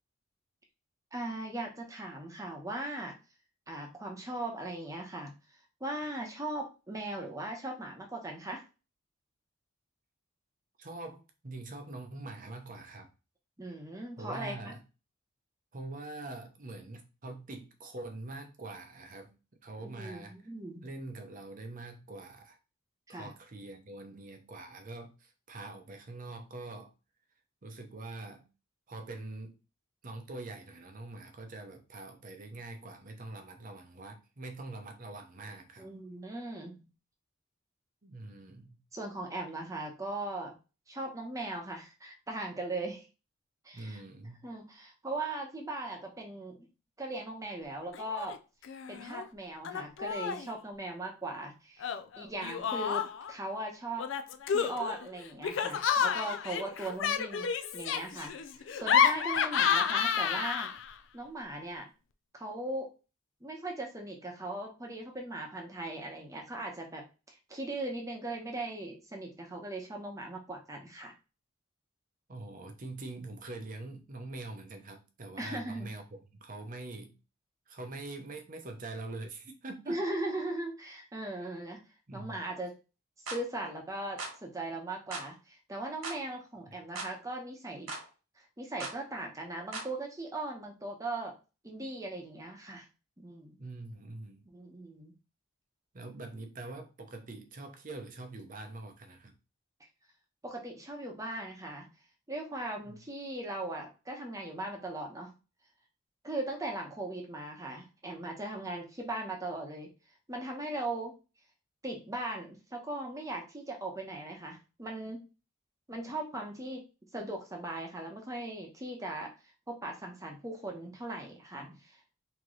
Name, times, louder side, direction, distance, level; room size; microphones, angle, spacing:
voice 1, 1.1-3.1 3.7-5.3 5.8-8.6 13.6-14.7 19.8-20.9 23.1-23.3 35.8-36.9 38.9-40.6 40.9-43.1 43.6-44.0 44.4-46.7 47.0-48.4 48.9-54.1 54.5-58.3 58.7-60.7 61.1-61.9 62.3-62.9 63.4-71.1 75.4-75.9 79.9-81.8 82.1-82.7 83.3-87.9 88.4-91.3 91.6-92.9 93.2-93.6 94.5-95.1 100.4-101.9 102.3-105.3 106.2-109.9 110.3-111.2 111.8-115.2 115.9-116.9 117.1-119.3 119.7-122.0, right 2 dB, 15° right, 0.9 m, -39 dB
voice 2, 10.8-13.1 14.2-14.8 15.7-20.4 20.8-22.6 23.1-26.9 27.6-28.5 28.9-29.6 30.0-35.9 38.0-38.8 43.7-44.5 59.3-59.5 72.3-76.0 76.4-77.1 77.7-80.0 81.4-81.5 82.1-82.4 93.6-94.5 95.9-99.3 102.9-103.0, right 2 dB, 40° right, 0.7 m, -44 dB
Laughter, 47.9-48.4 48.6-49.2 49.6-50.5 51.8-53.3 54.0-60.9, left 7 dB, 60° left, 0.4 m, -30 dB
sound 1, 83.3-83.4 84.2-84.4 85.1-85.3 86.0-86.2 87.0-87.1 87.9-88.1 88.8-89.0 89.7-89.9, right 3 dB, 80° right, 1.2 m, -39 dB
3.8 x 2.9 x 3.1 m
head